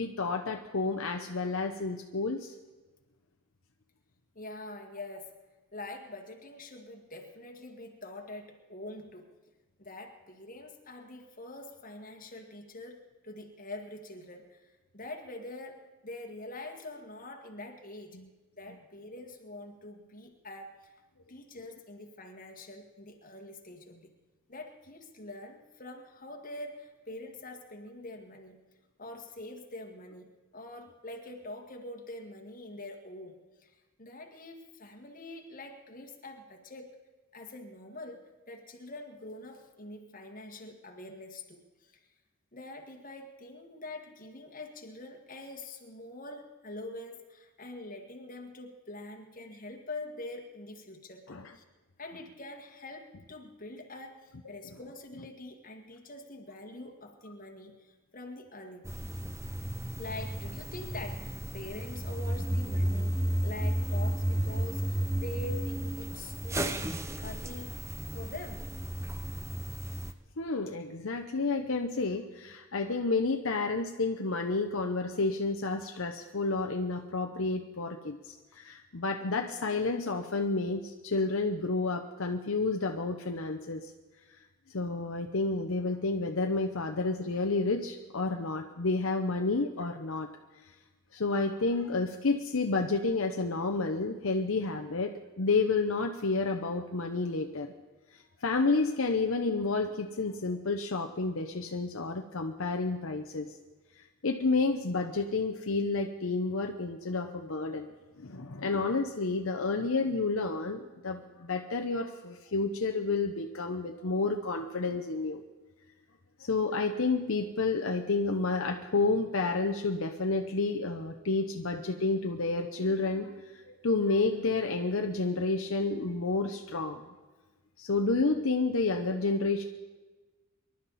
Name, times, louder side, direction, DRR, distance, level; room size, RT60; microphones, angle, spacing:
voice 1, 0.0-2.5 18.1-18.2 51.3-51.5 70.4-83.9 84.7-90.3 91.1-97.7 98.1-103.5 104.2-107.9 108.2-115.4 116.4-127.0 127.8-129.6, left 3 dB, 65° left, 4 dB, 0.8 m, -30 dB
voice 2, 4.4-5.3 5.7-9.3 9.8-18.2 18.6-20.9 21.3-24.1 24.5-28.6 29.0-36.9 37.3-42.0 42.5-51.6 52.0-59.0 60.0-66.9 67.2-67.8 68.1-68.7, left 2 dB, 40° left, 2 dB, 1.9 m, -45 dB
sound 1, 58.9-70.1, right 1 dB, 15° right, 0.6 m, -33 dB
25.0 x 12.0 x 4.2 m, 1.2 s
head